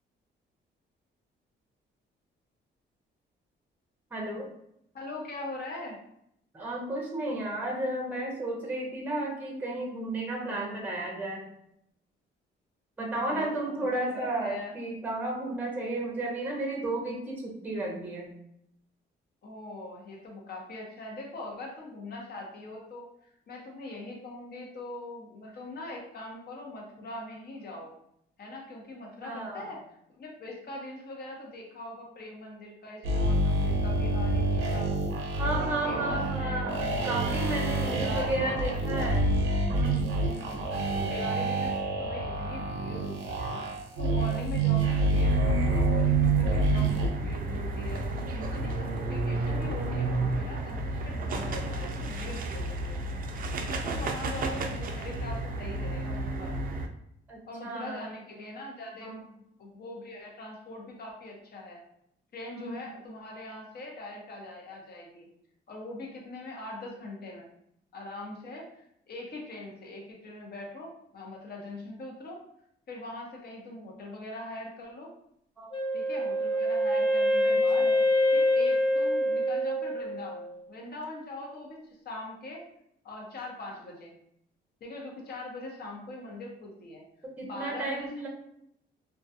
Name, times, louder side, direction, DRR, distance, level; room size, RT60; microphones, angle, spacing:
voice 1, 4.1-4.5 6.5-11.5 13.0-18.3 29.2-29.6 35.4-39.3 39.7-40.2 57.3-58.1 59.0-59.2 62.5-62.7 75.6-75.7 77.4-78.0 87.4-88.3, right 2 dB, 10° right, -1 dB, 0.6 m, -33 dB
voice 2, 4.9-6.0 13.0-13.7 14.1-14.7 19.4-23.1 23.5-27.9 28.4-29.8 30.1-34.9 35.6-37.3 37.9-39.0 40.2-43.7 44.0-48.0 48.3-53.0 53.8-56.7 57.5-59.1 59.6-61.8 62.3-65.3 65.7-67.5 67.9-72.4 72.9-75.1 75.9-77.9 78.3-82.6 83.0-84.2 84.8-87.0 87.5-88.3, left 2 dB, 55° left, -1 dB, 0.9 m, -42 dB
sound 1, 33.0-47.1, right 2 dB, 85° right, 0.6 m, -27 dB
sound 2, 45.2-56.9, right 2 dB, 45° right, 0.4 m, -32 dB
Wind instrument woodwind instrument, 75.7-80.6, left 1 dB, 25° left, 0.4 m, -25 dB
2.3 x 2.3 x 2.7 m, 0.75 s
cardioid pair, 90°, 20 cm